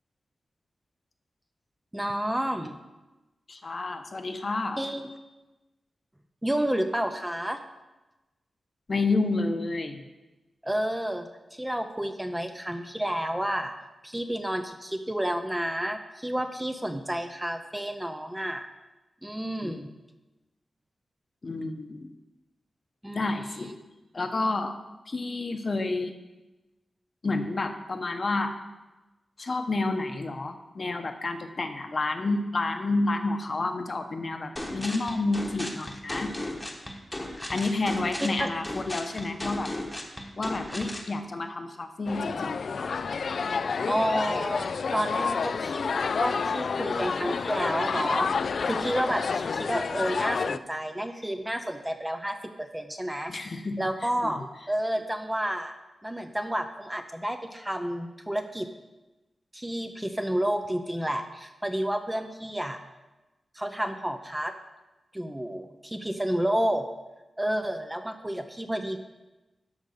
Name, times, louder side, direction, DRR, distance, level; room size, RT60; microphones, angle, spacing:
voice 1, 1.9-2.8 4.8-5.1 6.4-7.6 10.6-13.7 14.0-18.7 19.2-19.9 23.0-23.7 38.4-38.5 43.9-45.8 46.2-48.3 48.6-53.3 53.8-55.7 56.0-58.7 59.5-62.8 63.5-64.5 65.1-66.9 67.4-69.0, right 1 dB, 10° right, 6 dB, 0.6 m, -30 dB
voice 2, 3.5-4.8 8.9-10.0 19.6-19.9 21.4-22.1 23.1-23.7 24.1-24.7 25.1-26.1 27.2-28.5 29.4-36.3 37.5-39.7 40.4-42.9 53.3-54.4, left 3 dB, 40° left, 7 dB, 0.9 m, -30 dB
sound 1, 34.6-41.1, left 1 dB, 10° left, 1.1 m, -36 dB
sound 2, 42.1-50.6, left 5 dB, 65° left, 0.3 m, -29 dB
12.0 x 5.1 x 6.6 m, 1.1 s
wide cardioid pair, 150°, 0 cm